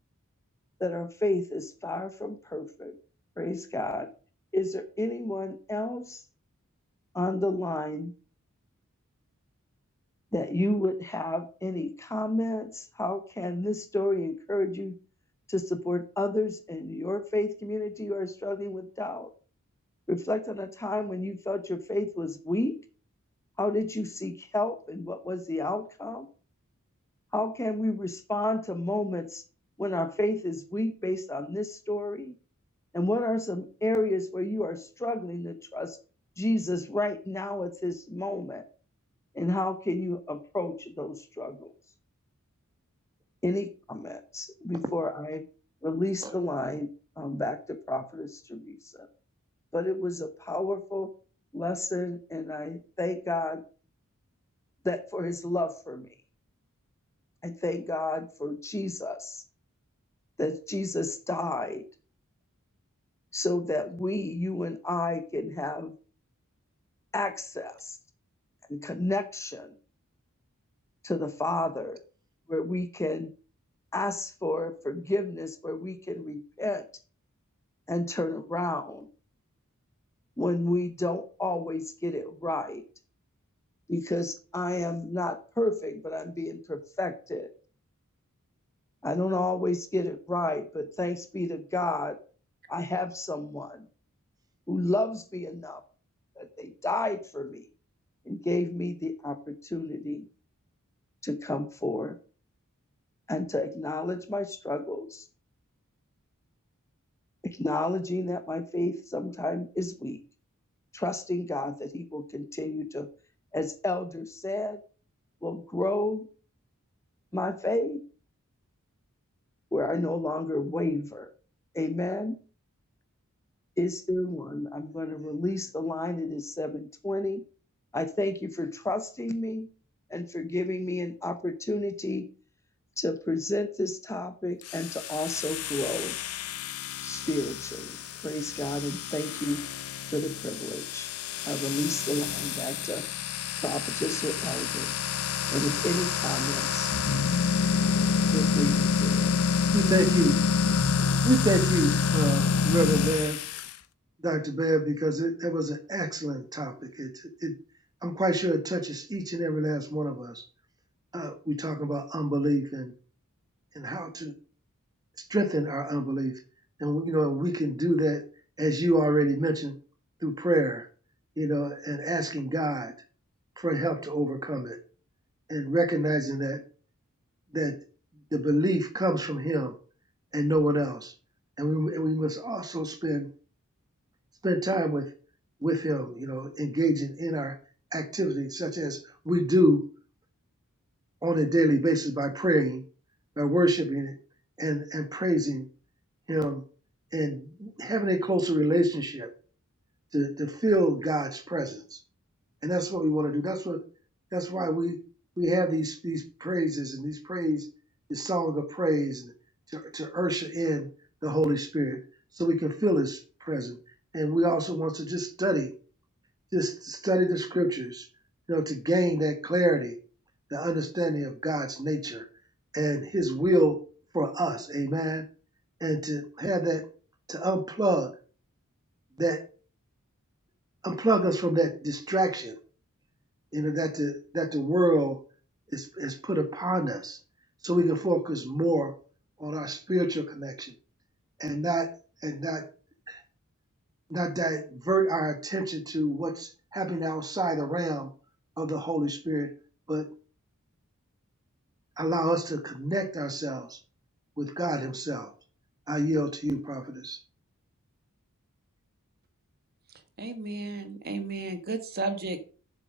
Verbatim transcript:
that our faith is far from perfect. Praise God. Is there anyone else on the line that you would have any comments? How can this story encourage you to support others in your faith community who are struggling with doubt? Reflect on a time when you felt your faith was weak. How did you seek help and what was the outcome? How can we respond to moments when our faith is weak based on this story? And what are some areas where you are struggling to trust Jesus right now at this moment? And how can you approach those struggles? Any comments before I release the line um, back to Prophetess Teresa? But it was a powerful lesson, and I thank God that for his love for me. I thank God for Jesus, that Jesus died so that we, you and I, can have access and connection to the Father, where we can ask for forgiveness, where we can repent and turn around when we don't always get it right. Because I am not perfect, but I'm being perfected. I don't always get it right, but thanks be to God, I have someone who loves me enough that they died for me and gave me the opportunity to come forth and to acknowledge my struggles, acknowledging that my faith sometimes is weak, trusting God that he will continue to, as Elder said, will grow my faith where I no longer waver. Amen. Is there one? I'm going to release the line. It is seven twenty. I thank you for trusting me and for giving me an opportunity to present this topic and to also grow spiritually. Praise God, and thank you for the privilege. I release the line back to Prophetess or Elder. And if any comments, feel free to share. We thank you. We thank you, uh, Reverend Baird, Doctor Baird, because it, it was an excellent topic. It, it, I'm quite sure it touches each and every last one of us. Uh, we talk about unbelief and and how to strengthen our unbelief. And, you know, we can do that, as you already mentioned, through prayer, you know, and asking God for help to overcome it, and recognizing that that the belief comes from him and no one else. And we, and we must also spend spend time with, with him, you know, engaging in our activities, such as we do on a daily basis by praying, by worshiping and, and praising him, and having a closer relationship to, to feel God's presence. And that's what we want to do. That's what that's why we we have these these praises and these praise, this song of praise to, to usher in the Holy Spirit so we can feel his presence. And we also want to just study, just study the scriptures, you know, to gain that clarity, the understanding of God's nature and his will for us. Amen. And to have that, to unplug that, unplug us from that distraction, you know, that the, that the world is, is put upon us, so we can focus more on our spiritual connection and not, and not, not divert our attention to what's happening outside the realm of the Holy Spirit, but allow us to connect ourselves with God himself. I yield to you, Prophetess. Amen. Amen. Good subject,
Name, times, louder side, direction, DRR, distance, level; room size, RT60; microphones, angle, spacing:
voice 1, 0.8-3.0 3.4-4.1 4.5-6.2 7.1-8.1 10.3-15.0 15.5-19.3 20.1-22.8 23.6-26.3 27.3-29.4 29.8-32.3 32.9-36.0 36.4-38.7 39.3-41.7 43.4-45.4 45.8-46.9 47.2-49.1 49.7-51.1 51.5-53.6 54.8-56.1 57.4-59.4 60.4-61.8 63.3-65.9 67.1-68.0 68.7-69.7 71.0-72.0 72.5-73.3 73.9-76.8 77.9-79.1 80.4-82.8 83.9-87.5 89.0-92.2 92.7-93.9 94.7-95.8 96.4-97.7 98.3-100.3 101.2-102.2 103.3-105.2 107.4-110.2 110.9-113.1 113.5-114.8 115.4-116.3 117.3-118.0 119.7-121.3 121.7-122.4 123.8-127.4 127.9-129.7 130.1-132.2 133.0-136.2 137.0-138.0 138.2-139.6 140.1-141.1 141.4-143.0 143.6-145.0 145.5-146.9 148.3-149.4, left 2 dB, 15° left, 9 dB, 0.8 m, -31 dB
sound 1, 134.6-153.7, left 6 dB, 80° left, 0.8 m, -28 dB
voice 2, 149.7-150.4 151.2-153.4 154.2-157.5 158.0-160.4 161.1-162.9 163.7-164.3 165.3-166.4 166.8-168.2 168.6-169.8 170.2-170.9 171.4-172.9 173.6-174.8 175.5-176.6 177.5-177.8 178.3-179.7 180.3-181.1 181.6-183.3 184.4-185.1 185.6-187.6 187.9-189.0 189.2-189.8 191.2-192.8 193.4-194.2 194.6-195.7 196.3-196.6 197.1-199.3 200.1-202.0 202.6-203.8 204.3-205.0 205.4-207.7 208.1-209.3 209.7-210.9 211.2-212.0 212.4-213.8 214.1-215.7 216.5-218.1 218.5-219.9 220.5-222.3 222.7-223.8 224.1-225.2 225.8-226.8 227.3-228.1 229.2-229.4 230.8-232.6 233.5-235.2 235.7-237.2 237.6-238.9 239.4-240.7 241.4-241.9 242.2-242.7 243.1-243.2 244.1-248.1 248.6-249.5 249.9-250.1 252.0-253.8 254.4-255.3 255.9-257.2, right 1 dB, 20° right, 8 dB, 1.5 m, -27 dB
voice 3, 260.2-262.4, right 3 dB, 45° right, 9 dB, 1.4 m, -33 dB
7.4 x 7.1 x 6.3 m, 0.38 s
head